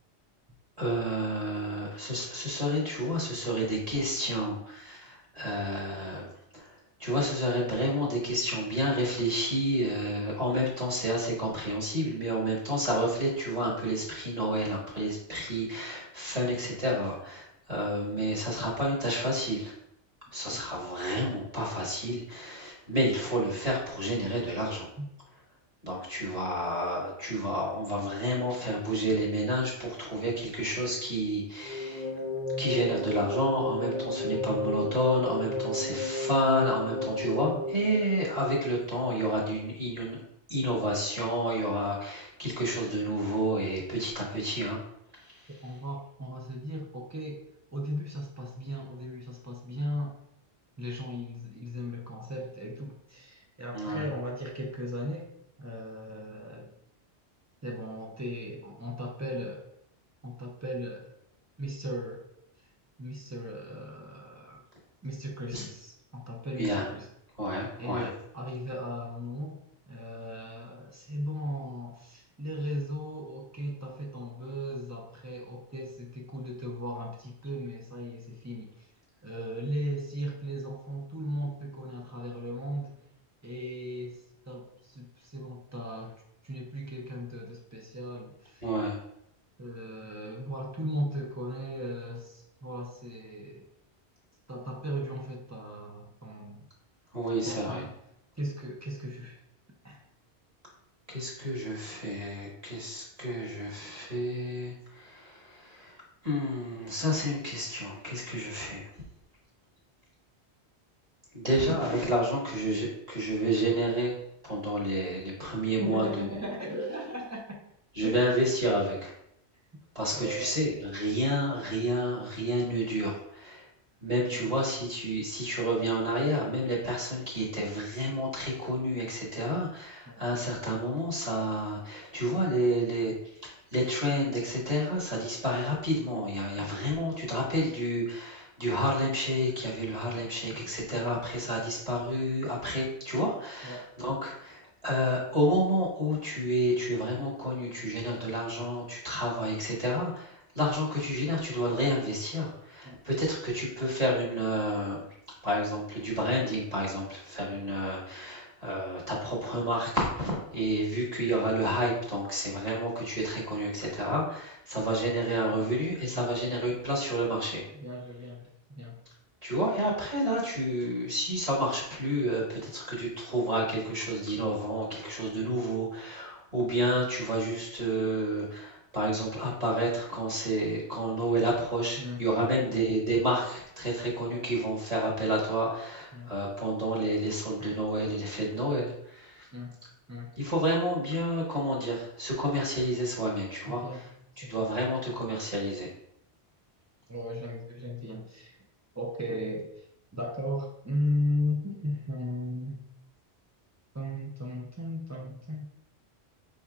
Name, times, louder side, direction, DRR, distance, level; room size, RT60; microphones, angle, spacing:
voice 1, 0.8-6.3 6.5-19.7 20.3-24.9 25.8-32.1 32.6-40.2 40.5-44.8 53.7-54.1 65.5-65.6 66.6-66.8 67.4-68.1 88.6-89.0 97.1-97.8 101.1-105.9 106.2-108.9 111.3-114.1 114.4-116.2 117.9-119.1 119.9-123.7 124.0-133.1 133.4-155.0 155.4-167.6 169.4-189.5 190.4-193.8 194.4-195.9, equal, 35° right, -5 dB, 1.6 m, -30 dB
sound 1, 31.6-38.8, left 2 dB, 45° left, 1.0 m, -33 dB
voice 2, 45.6-47.4 47.7-50.2 50.8-55.3 55.6-56.7 57.6-59.6 60.2-61.0 61.6-62.2 63.0-64.6 65.0-67.1 67.8-69.6 69.9-78.7 79.2-83.0 83.4-86.1 86.4-88.6 89.6-93.7 94.5-96.6 97.4-97.9 98.4-99.4 99.8-100.0 115.8-117.6 118.0-118.3 120.1-120.5 124.3-124.5 130.1-130.2 140.9-141.2 141.4-141.7 143.6-143.9 152.8-153.0 165.5-165.7 166.1-166.3 167.7-169.0 182.0-182.8 186.1-186.4 187.6-187.8 189.5-189.8 190.1-190.3 193.7-194.1 194.4-194.7 197.1-198.6 198.9-199.8 200.1-202.9 203.9-205.7, equal, 20° right, -1 dB, 0.6 m, -36 dB
4.9 x 4.3 x 2.4 m, 0.75 s
omnidirectional pair, 1.1 m